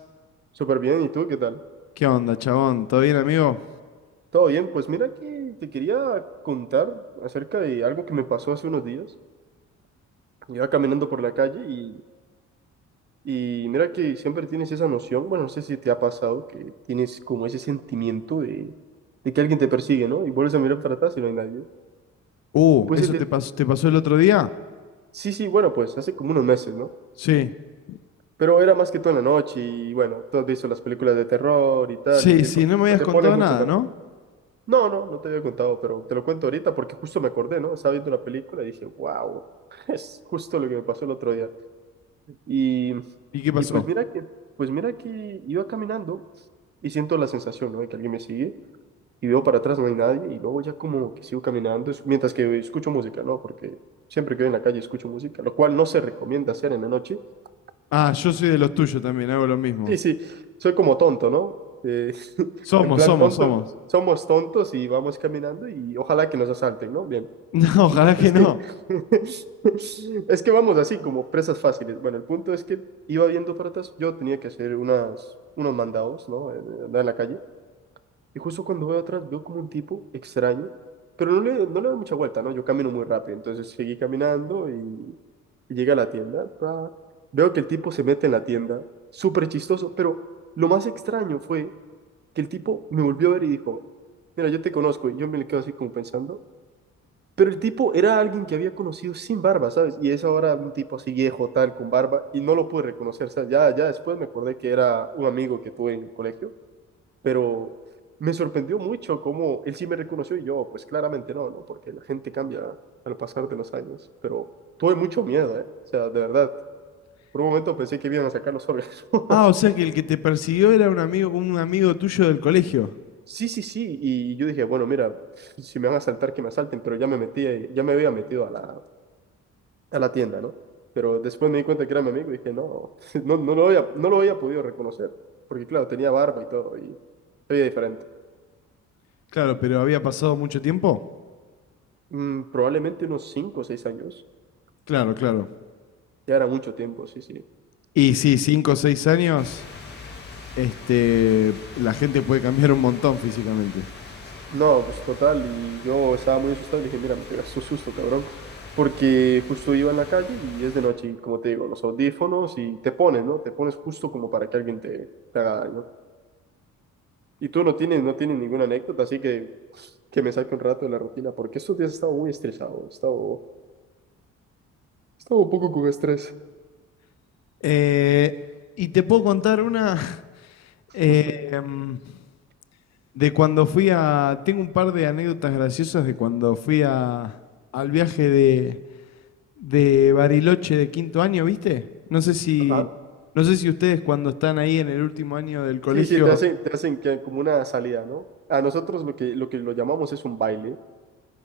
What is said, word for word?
Súper bien, ¿y tú qué tal? ¿Qué onda, chabón? ¿Todo bien, amigo? Todo bien, pues mira que te quería contar acerca de algo que me pasó hace unos días. Iba caminando por la calle y, y mira que siempre tienes esa noción, bueno, no sé si te ha pasado, que tienes como ese sentimiento de, de que alguien te persigue, ¿no? Y vuelves a mirar para atrás y no hay nadie. Uh, Pues ¿eso te te- pasó, te pasó el otro día? sí, sí, bueno, pues hace como unos meses, ¿no? Sí. Pero era más que todo en la noche y bueno, tú has visto las películas de terror y tal, y Sí, te, sí, no me habías te pone contado mucho nada, para... ¿no? No, no, no te había contado, pero te lo cuento ahorita porque justo me acordé, ¿no? Estaba viendo una película y dije, wow, es justo lo que me pasó el otro día. Y, ¿Y qué y pues pasó? mira que, pues mira que iba caminando y siento la sensación, ¿no? De que alguien me sigue y veo para atrás no hay nadie y luego ya como que sigo caminando es- mientras que escucho música, ¿no? Porque siempre que voy en la calle escucho música, lo cual no se recomienda hacer en la noche. Ah, yo soy de los tuyos también, hago lo Sí, mismo. sí, soy como tonto, ¿no? Eh, en Somos, plan somos, somos. tonto, somos tontos y vamos caminando y ojalá que nos asalten, ¿no? Bien. No, ojalá que Es que, no. es que vamos así, como presas fáciles. Bueno, el punto es que iba viendo para atrás, yo tenía que hacer unas, unos mandados, ¿no? Eh, Andar en la calle. Y justo cuando veo atrás, veo como un tipo extraño, pero no le, no le doy mucha vuelta, ¿no? Yo camino muy rápido, entonces seguí caminando y, y llegué a la tienda. pa. Veo que el tipo se mete en la tienda, súper chistoso, pero lo más extraño fue que el tipo me volvió a ver y dijo, mira, yo te conozco, y yo me le quedo así como pensando. Pero el tipo era alguien que había conocido sin barba, ¿sabes? Y es ahora un tipo así viejo, tal, con barba, y no lo pude reconocer, ¿sabes? Ya, ya después me acordé que era un amigo que tuve en el colegio, pero me sorprendió mucho cómo él sí me reconoció y yo, pues claramente no, ¿no? Porque la gente cambia al pasar de los años, pero tuve mucho miedo, ¿eh? O sea, de verdad, por un momento pensé que me iban a sacar los Ah, o órganos. sea que el que te persiguió era un amigo, un amigo tuyo del colegio. Sí, sí, sí, y yo dije, bueno, mira, si me van a asaltar, que me asalten, pero ya me metí, ya me había metido a la, a la tienda, ¿no? Pero después me di cuenta que era mi amigo y dije, no, no, no lo había, no lo había podido reconocer, porque claro, tenía barba y todo, y se veía diferente. Claro, pero había pasado mucho tiempo. Mm, probablemente unos cinco o seis años, Claro, claro. ya era mucho tiempo, sí, sí. Y sí, cinco o seis años, este, la gente puede cambiar un montón físicamente. No, pues total, y yo estaba muy asustado y dije, mira, me pegas un susto, cabrón, porque justo iba en la calle y es de noche, y como te digo, los audífonos y te pones, ¿no? Te pones justo como para que alguien te, te haga daño. Y tú no tienes, no tienes ninguna anécdota, así que que me saque un rato de la rutina, porque estos días he estado muy estresado, he estado, he estado un poco con estrés. Eh, y te puedo contar una eh, de cuando fui a... Tengo un par de anécdotas graciosas de cuando fui a, al viaje de, de Bariloche de quinto año, ¿viste? No sé si, Ajá. no sé si ustedes cuando están ahí en el último año del Sí, sí, te colegio... hacen, te hacen que, como una salida, ¿no? A nosotros lo que, lo que lo llamamos es un baile,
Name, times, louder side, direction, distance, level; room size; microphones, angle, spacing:
voice 1, 0.6-1.6 4.3-9.1 10.5-12.0 13.2-18.7 19.2-21.6 22.9-23.2 25.1-26.9 28.4-32.5 32.9-33.7 34.7-39.4 39.7-41.5 42.5-43.0 43.7-44.2 44.6-46.2 46.8-48.5 49.2-53.8 54.2-57.2 59.9-61.5 61.8-62.5 62.8-63.5 63.9-67.3 68.0-68.5 68.9-72.8 73.1-75.2 75.6-77.4 78.4-80.7 81.2-85.1 85.7-86.9 87.3-88.8 89.1-90.2 90.6-91.7 92.4-93.8 94.4-96.4 97.4-106.5 107.2-107.7 108.2-112.7 113.1-114.0 114.2-114.4 114.8-115.6 115.9-116.5 117.3-119.4 123.3-125.1 125.4-128.8 129.9-130.5 131.0-132.9 133.1-135.1 135.5-137.0 137.5-138.0 142.1-144.1 146.3-147.4 154.5-158.3 158.8-165.1 165.3-165.8 167.4-169.5 169.8-169.9 170.1-173.4 175.3-176.3 181.1-181.2 192.7-192.9 195.9-198.2 198.5-200.8, right 7 dB, 35° right, 0.5 m, -23 dB
voice 2, 2.0-3.6 22.5-24.5 27.2-27.5 27.9-28.0 32.2-33.9 43.3-43.8 57.9-59.9 62.7-63.6 67.5-68.6 119.3-122.9 139.3-141.0 144.9-145.5 148.0-149.6 150.6-153.9 177.6-178.3 178.8-180.2 180.9-182.0 183.2-187.3 187.7-188.8 189.6-191.8 192.1-192.9 193.3-196.4, left 12 dB, 60° left, 0.5 m, -20 dB
sound 1, 149.4-160.9, left 3 dB, 35° left, 2.0 m, -40 dB
21.5 x 9.6 x 3.5 m
cardioid pair, 90°, 30 cm